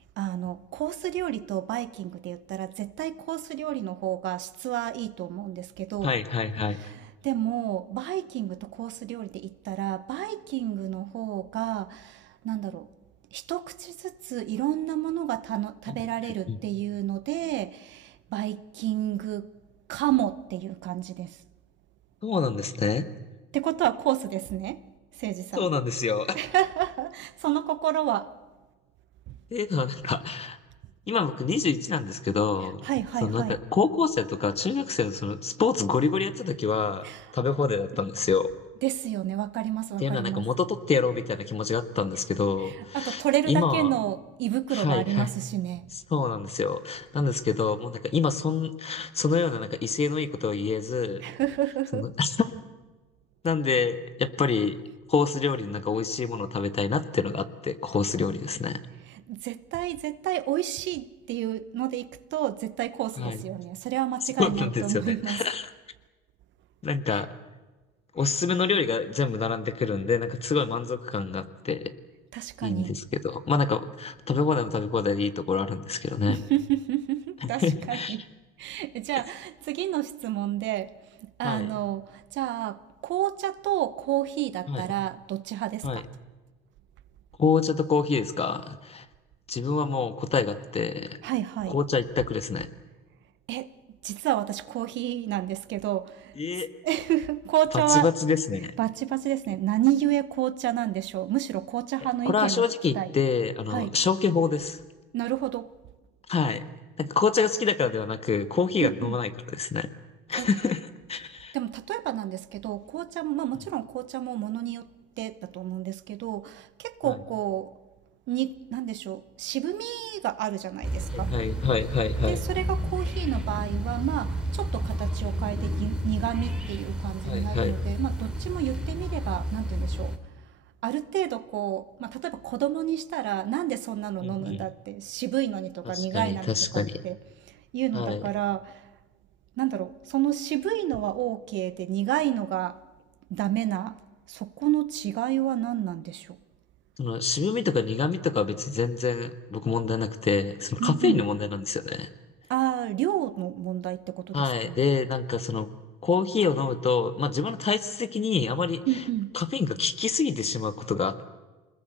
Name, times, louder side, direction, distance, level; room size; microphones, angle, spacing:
voice 1, 0.2-6.1 6.8-6.9 7.2-12.9 13.3-19.5 19.9-21.4 23.5-24.8 25.2-25.7 26.3-28.3 29.3-29.4 32.8-33.6 37.0-37.2 38.8-40.5 42.6-45.9 51.2-52.1 59.3-65.4 67.1-67.2 72.3-72.9 76.3-77.6 77.9-78.2 78.6-80.9 81.4-86.0 91.2-91.8 93.5-93.7 94.0-96.3 96.8-98.1 98.8-102.6 102.9-103.1 103.7-104.0 105.1-105.7 108.8-109.2 110.4-110.5 111.5-114.9 115.2-117.7 118.3-121.3 122.3-130.1 130.8-137.2 137.5-138.8 139.6-142.8 143.3-144.0 144.3-146.4 150.8-151.2 152.5-154.8 158.9-159.3, right 14 dB, 60° right, 0.9 m, -29 dB
voice 2, 6.0-6.8 15.9-16.0 16.5-16.6 22.2-23.0 25.5-26.4 29.5-30.6 31.1-32.8 33.2-37.1 37.3-38.5 40.0-43.9 44.7-45.3 46.1-51.2 51.9-52.5 53.4-54.8 55.1-58.8 63.2-63.4 64.4-65.7 66.8-67.3 68.1-71.9 72.6-76.4 77.4-78.2 81.4-81.7 84.7-84.8 85.8-86.0 87.4-89.1 89.5-91.2 91.7-92.7 96.4-96.7 97.7-98.7 102.2-104.8 106.3-106.6 107.0-109.9 110.3-111.6 117.0-117.1 121.1-122.4 127.2-127.8 134.2-134.6 135.9-137.0 137.9-138.2 147.0-152.1 154.3-155.7 156.0-158.8 159.3-161.3, left 5 dB, 30° left, 1.6 m, -27 dB
sound 1, 120.8-130.2, right 1 dB, 5° right, 2.8 m, -30 dB
24.5 x 20.5 x 8.0 m
supercardioid pair, 90°, 21 cm